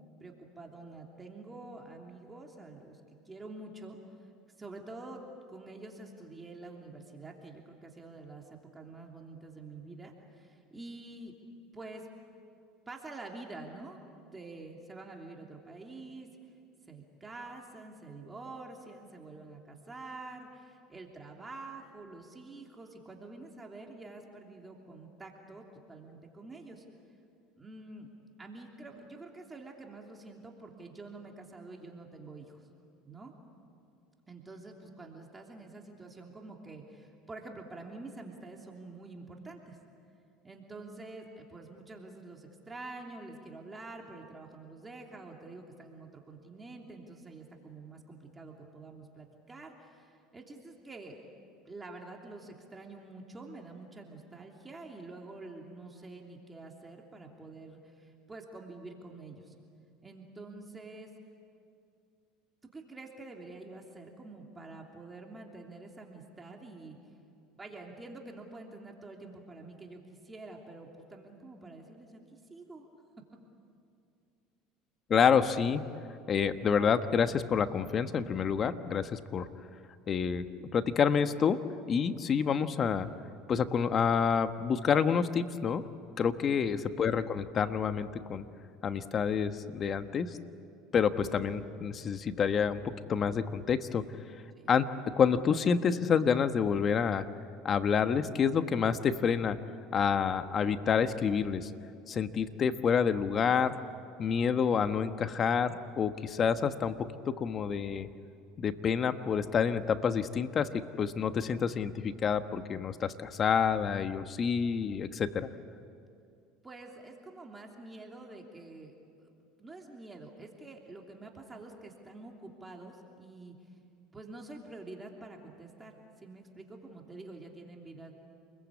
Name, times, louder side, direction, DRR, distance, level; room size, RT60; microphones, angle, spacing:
voice 1, 0.2-3.0 3.2-4.3 4.6-11.3 11.7-12.1 12.9-14.0 14.3-16.3 16.9-26.8 27.6-28.1 28.4-32.7 33.0-33.3 34.3-39.8 40.4-51.2 51.6-59.5 60.0-61.1 62.7-67.0 67.6-72.8 86.3-86.7 94.6-94.7 116.6-118.9 119.2-119.3 119.6-123.6 124.1-128.1, right 2 dB, 20° right, 1 dB, 3.0 m, -47 dB
voice 2, 75.1-75.8 76.3-79.5 80.1-80.4 80.7-81.6 81.9-83.1 83.5-85.8 86.2-88.4 88.8-90.3 90.9-94.0 94.7-94.9 95.2-97.2 97.6-99.6 99.9-101.7 102.1-103.7 104.2-108.1 108.6-115.5, left 6 dB, 40° left, 10 dB, 1.2 m, -28 dB
29.0 x 21.5 x 8.6 m, 2.5 s
supercardioid pair, 100°, 0 cm